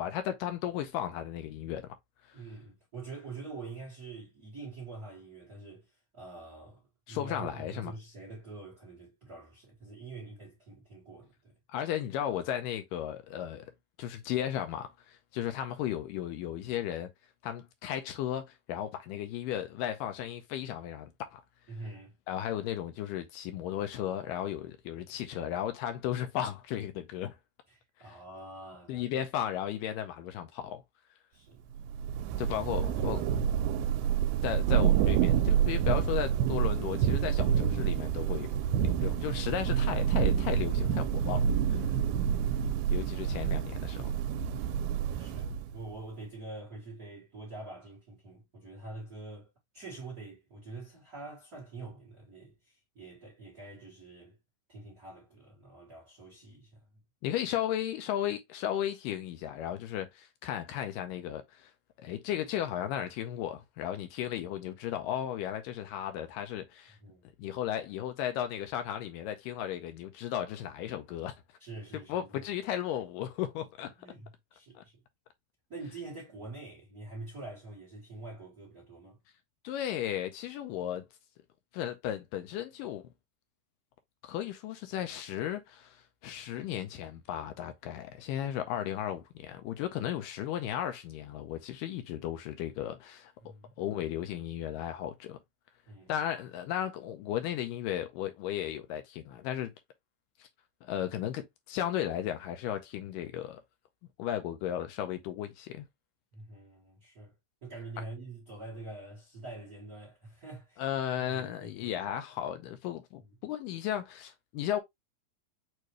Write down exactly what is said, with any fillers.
啊，他他他们都会放他的那个音乐的嘛。嗯，我觉得我觉得我应该是一定听过他的音乐，但是呃，说不上来是吗？谁的歌可能就不知道是谁，但是音乐应该听听过的。对，而且你知道我在那个呃，就是街上嘛，就是他们会有有有一些人，他们开车，然后把那个音乐外放，声音非常非常大。嗯，然后还有那种就是骑摩托车，然后有有是汽车，然后他们都是放这个的歌。啊，就一边放，然后一边在马路上跑。就包括我在在我们这边，就不要说在多伦多，其实在小城市里面都会有这种，就实在是太太太流行、太火爆了，尤其是前两年的时候。我我我得这个回去得多加把劲听听，我觉得他的歌确实我得，我觉得他算挺有名的，也也得也该就是听听他的歌，然后了熟悉一下。你可以稍微稍微稍微听一下，然后就是看看一下那个。哎，这个这个好像在哪儿听过，然后你听了以后你就知道，哦，原来这是他的，他是，你后来以后再到那个商场里面再听到这个，你就知道这是哪一首歌，是是，就不不至于太落伍。是是。那你之前在国内，你还没出来的时候，也是听外国歌比较多吗？对，其实我本本本身就可以说是在十。十年前吧，大概现在是二零二五年，我觉得可能有十多年、二十年了。我其实一直都是这个欧欧美流行音乐的爱好者。当然，当然国内的音乐我我也有在听啊，但是呃，可能相对来讲还是要听这个外国歌要稍微多一些。嗯，是，就感觉你还一直走在这个时代的尖端。呃，也还好的，不不不过你像你像。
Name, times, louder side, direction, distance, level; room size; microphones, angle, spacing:
voice 1, 0.0-1.9 2.3-2.4 7.1-7.9 11.7-13.7 14.0-17.1 17.4-21.4 22.3-27.4 28.9-30.8 32.4-33.2 34.4-38.5 38.8-41.8 42.9-44.2 57.2-61.7 62.0-67.0 67.4-71.3 72.1-73.9 74.8-74.9 79.6-81.1 81.7-83.0 84.2-93.3 93.8-95.4 96.1-99.7 100.4-100.5 100.8-103.6 104.2-105.9 110.8-114.8, left 11 dB, 80° left, 2.1 m, -35 dB
voice 2, 2.3-11.5 21.7-22.1 27.7-29.1 31.3-31.6 32.8-34.0 45.2-54.4 54.7-56.8 67.0-67.3 71.6-72.4 73.2-73.4 74.0-75.0 75.7-79.2 93.4-93.8 95.9-96.3 106.3-107.3 107.6-110.8 111.1-112.1 113.2-113.3, right 3 dB, 45° right, 1.2 m, -46 dB
Thunder / Rain, 31.8-45.9, right 9 dB, 90° right, 2.4 m, -28 dB
6.5 x 2.6 x 3.0 m
omnidirectional pair, 4.2 m